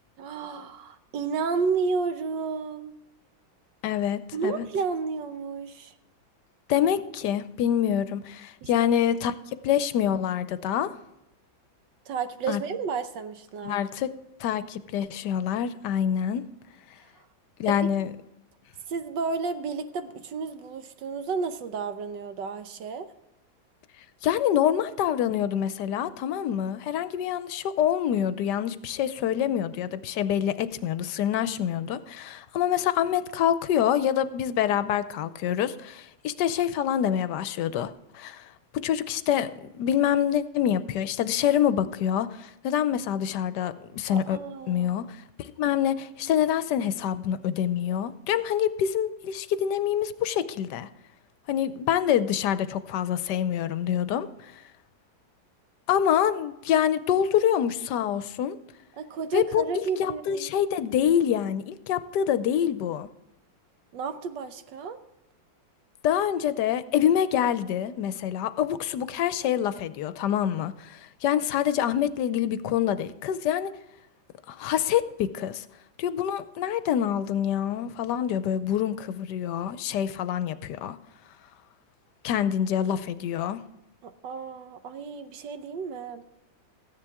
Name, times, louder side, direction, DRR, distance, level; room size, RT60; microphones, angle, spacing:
voice 1, 0.2-3.0 4.3-5.9 8.6-8.9 12.1-13.8 17.6-18.1 18.9-23.1 44.1-44.9 59.0-60.5 63.9-65.0 84.0-86.2, right 5 dB, 70° right, 9 dB, 1.5 m, -32 dB
voice 2, 3.8-4.7 6.7-9.3 9.6-11.0 12.5-12.6 13.6-14.1 14.4-16.4 17.6-18.1 24.2-38.5 38.8-44.4 44.7-50.9 51.5-54.6 55.9-58.6 59.3-63.1 66.0-73.7 74.5-75.7 76.0-81.0 82.2-83.6, left 9 dB, 70° left, 13 dB, 1.1 m, -26 dB
14.5 x 9.8 x 3.5 m, 0.90 s
omnidirectional pair, 2.1 m